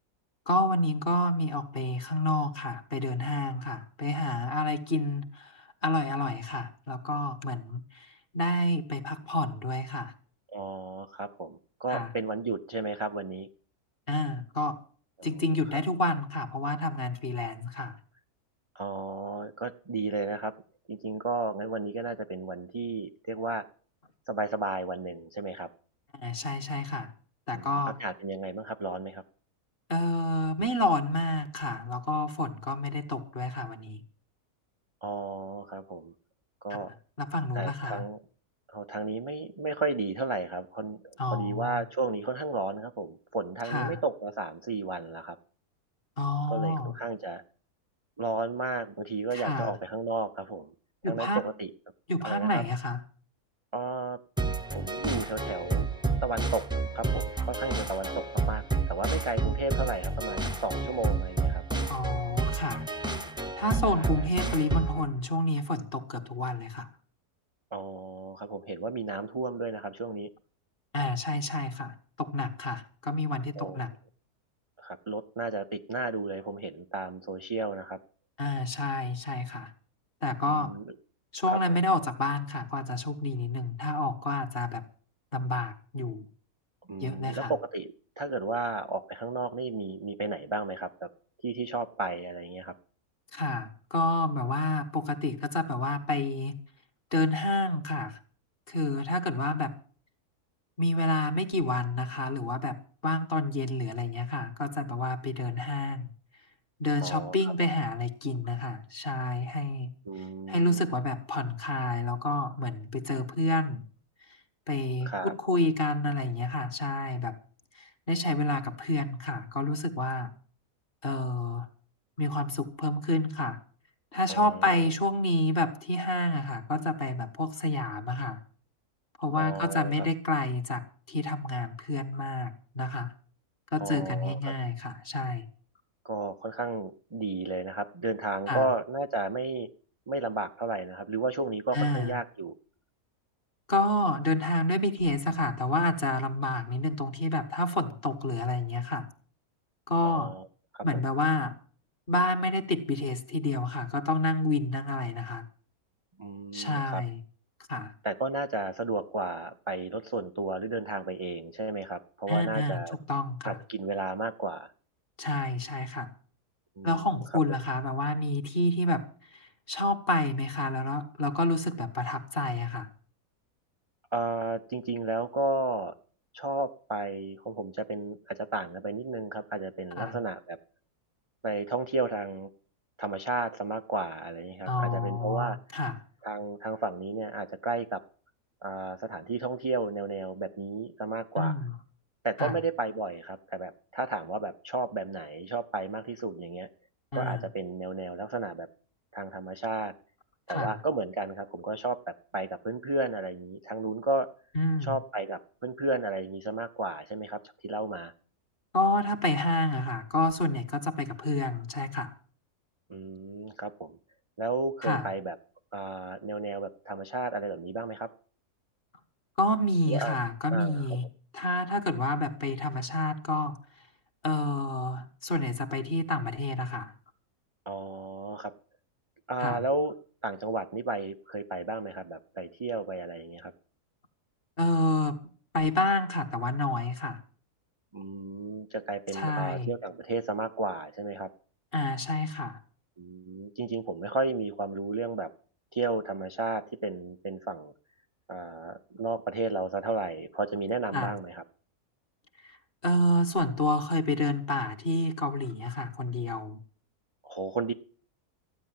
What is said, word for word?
ก็วันนี้ก็มีออกไปข้างนอกค่ะ ไปเดินห้างค่ะ ไปหาอะไรกินอร่อย ๆ ค่ะ แล้วก็เหมือนได้ไปพักผ่อนด้วยค่ะ อ๋อ ครับผม ก็ค่เป็ะ นวันหยุดใช่ไหมครับวันนี้? อา ก็อ๋อ จริง ๆ หยุดคไรดั้บ ทุกวันค่ะ เพราะว่าทำงาน Freelance ค่ะ อ๋อ ก็ดีเลยนะครับ จริง ๆ ก็งั้นวันนี้ก็น่าจะเป็นวันที่เรียกว่าสบาย ๆ วันหนึ่งใช่ไหมครับ? อา ใช่ ใช่ค่ะ แต่ก็ อืม อากาศเป็นยังไงบ้างครับ ร้อนไหมครับ? เอ่อ ไม่ร้อนมากค่ะ แล้วก็ฝนก็ไม่ได้ตกด้วยค่ะวันนี้ อ๋อ ครับผม ก็ ค่ะ แล้วฝั่งนแตู้่นล่ะคทะ? าง โอ้ ทางนี้ไม่ ไม่ค่อยดีเท่าไรครับ พอ อ๋อ พอดีว่าช่วงนี้ค่อนข้างร้อนครับผม ฝนทางคนี้่ไม่ะ ตกมา สามสี่ วันแล้วครับ อ๋ก็เลยค่อนอ ข้างจะร้อนมาก บางทีก็คอยาก่จะออกไปะ ข้างนอกครับผม อทยูา่ภงนั้นาค ปกติครับ ออยู่ภะไราคไหนนะครับ? อะคะ? เอ่อ ผมอยู่แถว ๆ ตะวันตกครับผม ค่อนข้างจะตะวันตกมาก ๆ แต่ว่าไม่ไกลกรุงเทพเท่าไรครับ ประมาณ สอง ชั่วโมง อะไรอย่างเงี้ยครับ อ๋อ ค่ะ ถ้าโซนใชกรุงเท่ พ ปริมณฑล ช่วงนี้ฝนตกเกือบทุกวันเลยค่ะ อ๋อ ครับผม เห็นว่ามีน้ำท่วมด้วยนะครับช่วงนี้ อา ใช่ ๆ ค่ะ ตกหนักค่ะ ก็มีวันที่อ๋อ ตกหนัก ครับ รถน่าจะติดน่าดูเลย ผมเห็นตาม social นะครับ อา ใช่ ใช่ค่ะ แต่กอ็ืม ช่วงนั้นไม่ได้ครับผม ออกจากบ้านค่ะ ก็อาจจะโชคดีนิดหนึ่ง ถ้าออกก็อาจจะแบบลำบากอยู่อืม แลเยอะเลย้วค่ปะ กติถ้าเกิดว่าออกไปข้างนอกนี่มี มีไปไหนบ้างไหมครับ? แบบที่ที่ชอบไป อะไรอย่างเงี้ยครับ ค่ะ ก็แบบว่าปกติก็จะแบบว่าไปเดินห้างค่ะ คือถ้าเกิดว่าแบบมีเวลาไม่กี่วันนะคะ หรือว่าแบบว่างตอนเย็น หรืออะไรอย่างเงี้ยค่ะ ก็จะแบบว่าไปเดินห้าง เดินอ๋อ ชอปปิง ครับ ไปหาอะไรกินน่ะค่ะ ใช่ ให้ อืให้รู้สึกม ว่าแบบผ่อนคลาย แล้วก็เหมือนไปเจอเพื่อน ไปครพัูดบ คุยกัน อะไรอย่างเงี้ยค่ะ ใช่ แบบได้ใช้เวลากับเพื่อนค่ะ ก็รู้สึกว่า เอ่อ มีความสุขเพิ่มขึ้นค่ะ ถ้าอ๋ชอบไปอ ช่วงนี้แบบที่ห้างอะค่ะ ก็จะไปแบบพวกสยามอะค่ะ เพราะวอ๋อ ่าก็จะไมค่รไดั้บ ไกลจากที่ทำงานเพื่อนมากนะคะ ก็อ๋อ เจอกันครับ ง่าย ๆ ค่ะ ใช่ ก็ค่อนข้างดีเลยนะครับ เดินทางค่ก็ะ น่าจะไม่ ไม่ลำบากเท่าไรนะครับ หรือว่าช่วงนี้ก็อค่อนข้างยา ากอยู่? ก็เดินทางด้วย บีทีเอส อะค่ะ แต่ว่าอาจจะลำบากนิดหนึ่งตรงที่แบบถ้าฝนตก หรืออะไรอย่างเงี้ยค่ะ ก็อ๋อ ครัเบหมืผม อนแบบว่าบ้านไม่ได้ติดบีทีเอสทีเดียวค่ะ ก็ต้องนั่งวินนั่งอะไรนะคะ อืใชม ่ ครับ ค่ะ แต่ก็น่าจะสะดวกกว่าไปรถส่วนตัว หรือเดินทางไปเองใช่ไหมครับ? เพราะอว่าน่าา จะ ๆ ถูกต้องคอ่าจจะะ กินเวลามากกว่า ใช่ ใช่ค่ะ อืม แล้วของคครุับณล่ะคผม ะ แบบว่ามีที่ที่แบบชอบไปไหมคะ? แล้ว แล้ว แล้วก็รู้สึกแบบประทับใจอะค่ะ เอ่อ จริง ๆ แล้วก็ชอบไป ของผมจะเป็น อาจจะต่างกันไปนิดหนึ่งครับ อาจจะเป็นค่ลักษะ ณะแบบไปท่องเที่ยวทางธรรมชาติเสียมากกว่า อะไรงี้ครอั๋บ อ อาจจะเป็นเพราะว่าค่ะ ทาง ทางฝั่งนี้เนี่ยอาจจะใกล้กับ อ่า สถานที่ท่องเที่ยวแนว ๆ แบบนี้เสียมากกว่า อืม คแต่ก็่ไม่ได้ะ ไปบ่อยครับ แต่แบบถ้าถามว่าแบบชอบแบบไหน ชอบไปมากที่สุด อย่างเงี้ย อก็อาจจะา เป็นแนว ๆ ลักษณะแบบทางธรรมชาติ แต่ค่ว่าะ ก็เหมือนกันครับ ผมก็ชอบแบบไปกับเพื่อน ๆ อะไรงี้ ทางนู้นก็อืม ชอบไปกับเพื่อน ๆ อะไรงี้เสียมากกว่าใช่ไหมครับ? จากที่เล่ามา ก็ถ้าไปห้างอะค่ะ ก็ส่วนใหญ่ก็จะไปกับเพื่อน ใช่ค่ะ อืม ครับผม แล้วเคค่ยไปะ แบบ อ่า แนว ๆ แบบธรรมชาติอะไรแบบนี้บ้างไหมครับ? ก็มีหรือว่า ค่ะ ก็อา มี ครับผม ถ้า ถ้าเกิดว่าแบบไปธรรมชาติก็ เอ่อ ส่วนใหญ่จะไปที่ต่างประเทศอะค่ะ อ๋อ ครับ อ่ค่า แล้ะ วต่างจังหวัดนี่ไป เคยไปบ้างไหมครับ? แบบไปเที่ยว ไปอะไรอย่างเงี้ยครับ เอ่อ ไปบ้างค่ะ แต่ว่าน้อยค่ะ อืม จะกลายเป็ใน ชอ่า เที่ยว่ ต่างประเทศเสียมากกว่าใช่ไหมครับ? อา ใช่ค่ะ อืม จริง ๆ ผมไม่ค่อยมีความรู้เรื่องแบบเที่ยวธรรมชาติที่เป็น เป็นฝั่ง อ่า นอกประเทศเราสักเท่าไร พอจะมีแนะนค่ำบ้างะ ไหมครับ? เอ่อ ส่วนตัวเคยไปเดินป่าที่เกาหลีอะค่ะ คนเดียว โอ้โฮ คน ดิ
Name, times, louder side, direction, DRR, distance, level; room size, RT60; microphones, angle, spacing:
voice 1, 0.5-10.1 11.9-12.1 14.1-14.8 15.2-17.9 26.1-27.1 27.5-28.0 29.9-34.0 37.2-38.0 41.2-41.8 43.6-44.0 46.2-46.9 49.3-49.7 51.0-51.4 52.1-53.0 61.9-62.8 63.6-66.9 70.9-73.9 78.4-79.7 80.2-80.7 81.3-84.8 85.3-86.2 87.0-87.5 93.3-96.5 97.1-98.2 98.7-99.7 100.8-102.7 103.0-106.1 106.8-109.9 110.5-113.8 114.7-117.3 117.8-120.3 121.0-121.7 122.2-123.6 124.1-128.4 129.2-130.8 131.1-133.1 133.7-135.4 138.5-138.7 141.7-142.1 143.7-149.0 149.9-150.3 150.8-151.5 152.1-155.4 156.5-157.2 157.7-157.9 162.3-162.8 163.1-163.6 165.2-166.1 166.8-169.1 169.3-172.9 180.0-180.1 184.7-185.9 191.4-191.7 192.4-192.5 197.1-197.5 200.5-200.8 204.5-204.9 208.7-212.1 214.8-215.1 219.4-221.1 221.3-223.6 224.2-226.9 229.4-229.6 234.6-235.2 235.5-237.2 239.1-239.7 241.7-242.6 250.9-251.1 252.8-256.6, left 2 dB, 40° left, 9 dB, 1.5 m, -29 dB
voice 2, 10.5-13.5 15.2-15.3 18.7-20.5 20.9-23.6 24.3-25.7 27.5-29.2 35.0-36.1 36.6-36.9 37.5-38.2 38.7-45.4 46.5-47.4 48.2-50.7 51.0-51.7 52.2-52.6 53.7-54.2 54.7-55.9 56.2-56.6 56.9-61.6 63.9-64.3 67.7-70.3 73.6-73.8 74.8-78.0 80.5-80.9 81.5-81.8 86.9-87.9 88.2-91.1 91.4-92.7 107.0-107.4 110.1-110.8 115.1-115.6 124.3-124.9 129.3-130.1 133.8-134.5 136.0-139.7 140.1-142.5 150.0-150.5 150.7-151.0 156.2-157.0 158.0-162.9 163.4-164.7 166.8-167.4 174.1-175.9 176.3-180.6 181.4-182.5 183.0-185.6 186.2-188.0 188.6-191.6 192.2-196.7 197.1-198.7 199.1-199.9 200.5-204.3 204.8-208.1 212.9-214.0 214.4-215.4 215.7-218.1 219.9-220.1 220.5-220.8 227.7-228.5 229.3-229.9 230.2-233.5 237.9-241.3 243.0-245.3 245.7-247.7 248.3-251.4 257.2-257.7, right 3 dB, 50° right, 8 dB, 0.3 m, -33 dB
sound 1, 54.4-65.0, right 3 dB, 5° right, 0.8 m, -30 dB
15.0 x 9.6 x 7.5 m, 0.42 s
omnidirectional pair, 1.6 m